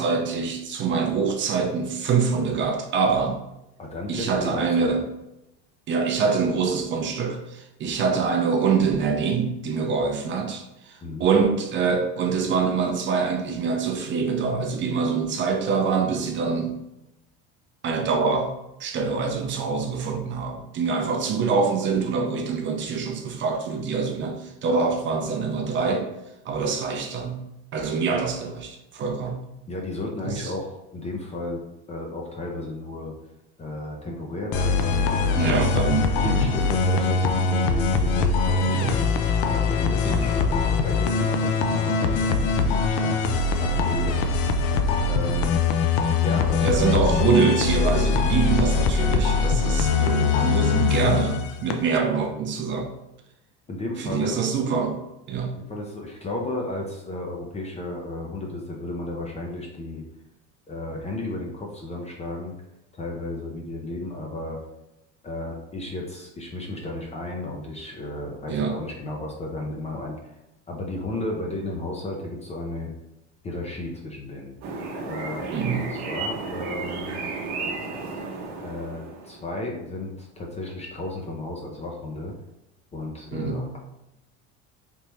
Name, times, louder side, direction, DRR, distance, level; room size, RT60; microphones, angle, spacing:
voice 1, 0.0-3.4 4.1-5.0 5.9-16.8 17.8-18.5 18.8-26.1 26.5-27.4 27.7-29.4 30.2-30.5 35.4-36.6 38.7-38.9 40.0-40.2 46.6-52.9 54.0-55.0 55.3-55.6 68.5-68.8 75.5-75.9 83.3-83.6, right 5 dB, 35° right, 4 dB, 0.6 m, -25 dB
voice 2, 3.8-5.0 11.0-11.2 29.7-31.6 31.9-33.1 33.6-35.6 36.2-39.1 39.5-44.5 45.1-45.5 46.2-47.0 53.7-54.4 55.5-60.0 60.7-62.5 62.9-64.6 65.2-70.4 70.7-72.9 73.4-74.6 75.1-77.2 78.6-82.3 82.9-83.8, left 2 dB, 20° left, 0 dB, 0.5 m, -33 dB
sound 1, 34.5-52.0, left 5 dB, 70° left, 0.5 m, -22 dB
sound 2, 74.6-79.5, right 3 dB, 70° right, 0.8 m, -33 dB
3.5 x 2.8 x 3.0 m, 0.89 s
supercardioid pair, 125°, 33 cm